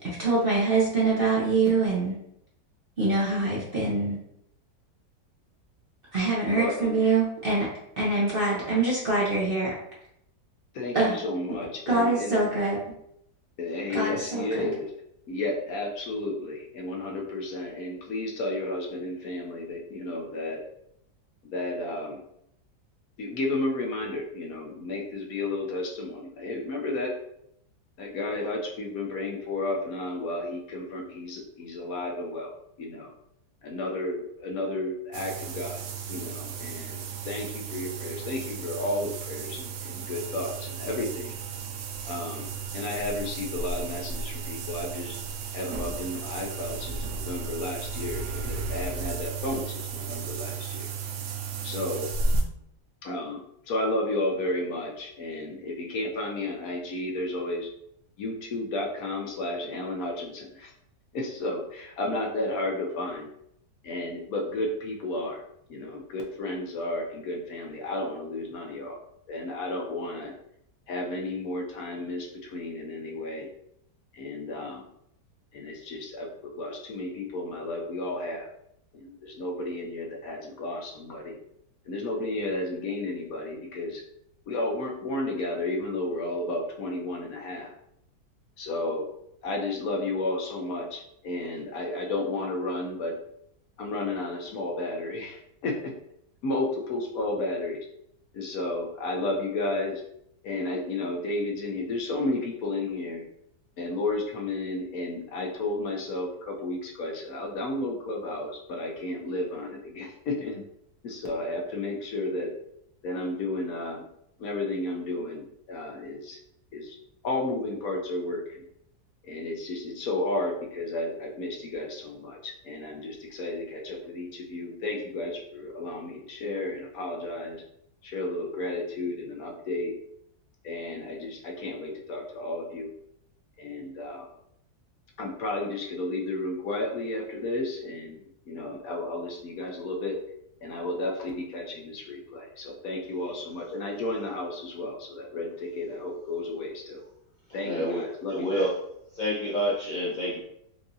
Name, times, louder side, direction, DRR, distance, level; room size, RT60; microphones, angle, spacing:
voice 1, 0.0-2.2 3.0-4.2 6.1-7.7 8.0-9.7 10.9-11.1 11.9-12.8 13.9-14.7, right 3 dB, 45° right, -5 dB, 0.7 m, -24 dB
voice 2, 6.5-7.0 10.7-12.4 13.6-14.9 15.3-20.6 21.4-22.2 23.2-27.1 28.0-32.5 32.8-33.1 33.6-35.8 36.1-41.4 42.0-45.1 45.5-50.9 51.6-52.1 53.0-53.4 53.6-57.7 58.2-60.7 61.1-63.3 63.8-65.4 65.7-69.0 69.3-70.3 70.9-73.5 74.1-74.9 75.5-78.5 78.9-81.4 81.8-84.0 84.5-87.7 88.6-89.0 89.4-93.1 93.8-95.9 96.4-97.9 98.3-100.0 100.4-103.2 103.8-110.6 111.0-112.5 113.0-114.0 114.4-116.4 116.7-116.9 117.2-118.6 119.2-127.6 128.0-129.9 130.6-132.9 133.6-134.3 135.2-138.2 138.5-140.2 140.6-147.0 147.5-148.7, left 2 dB, 65° left, 0 dB, 1.0 m, -32 dB
Sink Tap, 35.1-52.4, right 4 dB, 80° right, 0.6 m, -34 dB
voice 3, 147.6-148.7 149.1-150.4, equal, 80° left, -5 dB, 0.4 m, -28 dB
4.7 x 2.5 x 2.6 m, 0.74 s
omnidirectional pair, 1.8 m